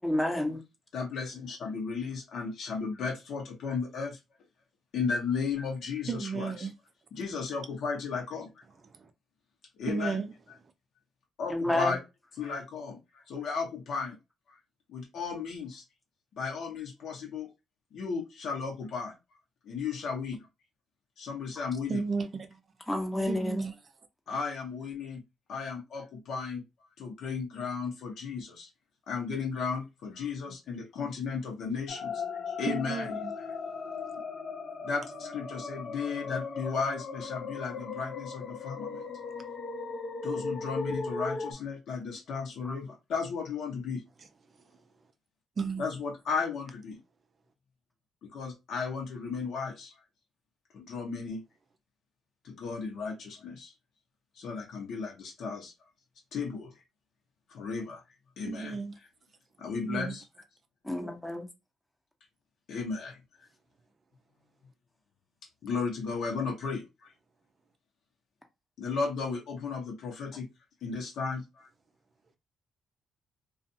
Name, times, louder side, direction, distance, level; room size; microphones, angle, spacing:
voice 1, 0.0-0.6 11.5-12.0 22.9-23.6 31.0-31.1 42.6-42.8 60.8-61.5, left 1 dB, 10° left, 0.8 m, -30 dB
voice 2, 0.9-4.2 4.9-6.7 7.1-8.5 9.8-10.2 11.4-12.0 12.4-14.2 14.5-14.6 14.9-15.8 16.4-17.5 17.9-19.1 19.6-20.5 21.2-22.0 24.3-25.2 25.5-26.6 27.0-28.7 29.1-33.1 34.8-39.1 40.2-44.0 45.8-47.0 48.2-49.9 50.7-51.4 52.4-53.7 54.3-55.7 56.3-56.7 57.5-58.0 58.4-58.8 59.6-60.2 62.7-63.5 65.6-67.1 68.8-70.5 70.8-71.7, left 5 dB, 70° left, 0.9 m, -35 dB
voice 3, 6.1-6.7 8.9-9.0 9.9-10.3 21.9-22.6 23.3-23.7 32.7-33.3 45.6-45.9 58.4-59.0 59.8-60.2, right 5 dB, 40° right, 0.5 m, -33 dB
sound 1, 31.9-41.5, left 4 dB, 50° left, 0.6 m, -37 dB
2.5 x 2.4 x 2.6 m
cardioid pair, 90°, 0 cm